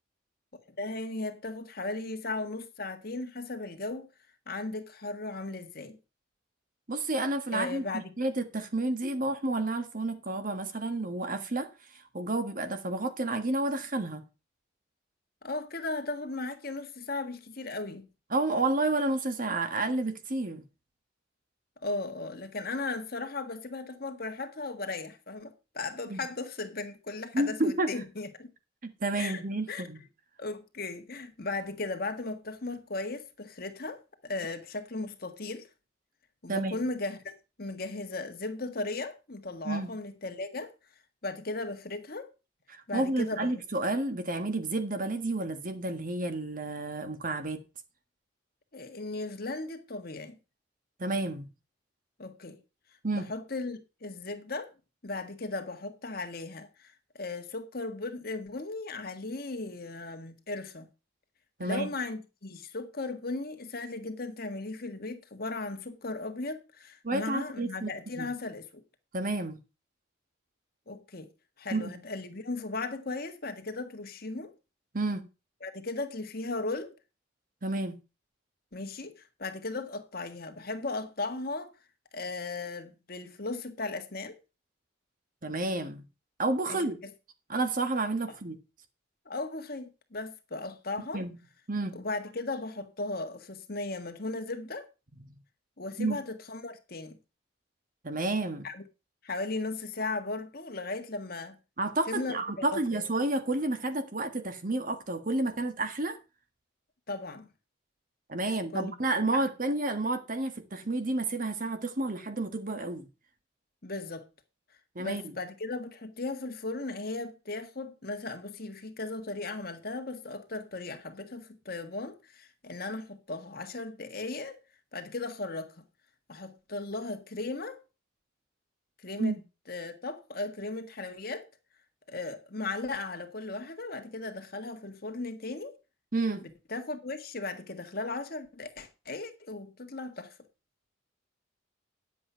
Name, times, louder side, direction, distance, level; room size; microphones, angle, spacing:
voice 1, 0.7-4.1 4.5-6.0 7.5-8.1 15.4-18.1 21.8-28.5 29.1-29.4 29.7-29.8 30.4-35.7 36.4-37.3 37.6-40.7 41.2-42.3 42.9-43.6 48.7-50.4 52.2-52.6 53.1-54.7 55.0-60.9 61.6-68.8 70.9-71.3 71.6-74.5 75.6-76.9 78.7-81.7 82.1-84.4 86.7-87.1 89.2-91.2 91.9-94.9 95.8-97.2 98.6-98.8 99.2-101.6 102.1-103.0 107.1-107.5 108.5-108.9 109.3-109.4 113.8-114.3 115.0-124.6 124.9-125.8 126.3-127.8 129.0-129.4 129.7-131.5 132.1-135.7 136.4-140.4, left 3 dB, 50° left, 1.7 m, -37 dB
voice 2, 6.9-11.7 12.1-14.2 18.3-20.6 26.1-26.2 27.3-27.9 28.8-30.0 36.5-36.8 39.6-39.9 42.7-47.6 51.0-51.5 53.0-53.3 61.6-61.9 67.0-67.9 68.1-68.3 69.1-69.6 71.7-71.9 74.9-75.2 77.6-77.9 85.4-86.0 86.4-87.0 87.5-88.6 91.1-91.3 91.7-92.0 96.0-96.2 98.0-98.7 101.8-106.2 108.3-113.1 114.9-115.2 129.2-129.4 136.1-136.4, right 2 dB, 45° right, 1.5 m, -30 dB
10.0 x 7.8 x 5.6 m
head